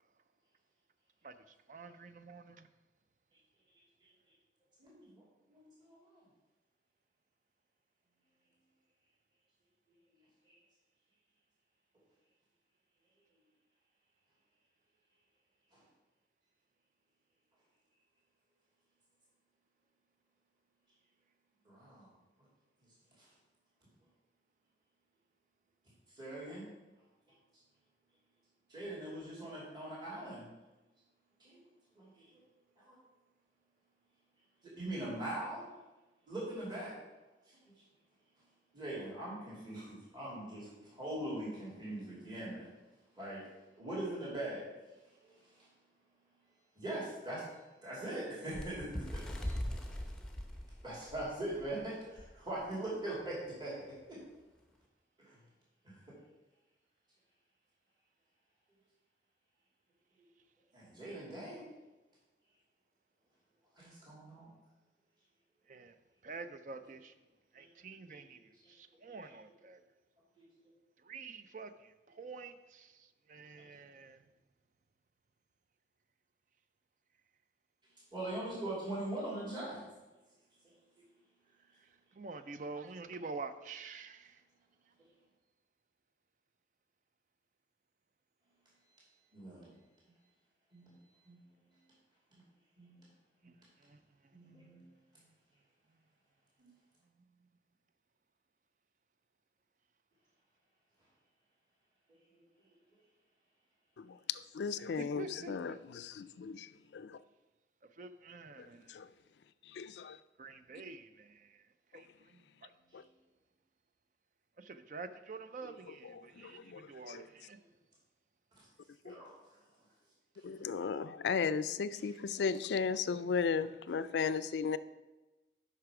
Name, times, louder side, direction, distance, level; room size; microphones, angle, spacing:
voice 1, 1.7-2.7 65.7-65.9 66.2-67.1 67.5-69.8 71.0-74.2 82.1-84.4 93.5-94.0 94.5-94.7 95.2-95.3 105.0-105.8 108.0-109.0 110.4-111.6 111.9-112.7 114.6-117.6, right 4 dB, 45° right, 0.4 m, -48 dB
voice 2, 4.8-5.2 5.5-6.2 10.4-10.6 15.7-15.8 21.6-22.1 23.2-23.3 26.1-26.7 28.7-30.5 31.4-31.6 31.9-32.3 32.8-33.0 34.6-35.7 36.3-36.9 38.7-42.7 43.1-43.4 43.8-44.7 45.2-45.7 46.8-47.4 47.8-49.6 50.8-54.2 55.2-55.4 55.8-56.0 60.7-61.6 63.8-64.5 67.6-67.7 68.1-68.2 68.5-68.7 69.1-69.2 70.4-70.5 73.7-73.8 78.1-79.9 89.3-89.8 90.7-91.0 91.2-91.4 92.8-93.1 93.4-93.5 94.3-94.8 96.6-96.7 102.1-102.4 112.9-113.0 118.5-118.7 119.0-119.3 120.3-120.4 122.0-122.2, right 1 dB, 25° right, 2.7 m, -42 dB
Bird, 48.5-51.7 52.2-52.3 52.6-52.9 53.7-53.8, equal, 5° left, 0.7 m, -40 dB
voice 3, 104.0-106.7 106.9-107.2 108.9-109.1 109.7-110.2 112.9-113.0 115.6-115.7 116.0-117.2 119.1-119.2 120.4-124.8, left 5 dB, 75° left, 0.3 m, -36 dB
8.0 x 5.8 x 4.8 m
head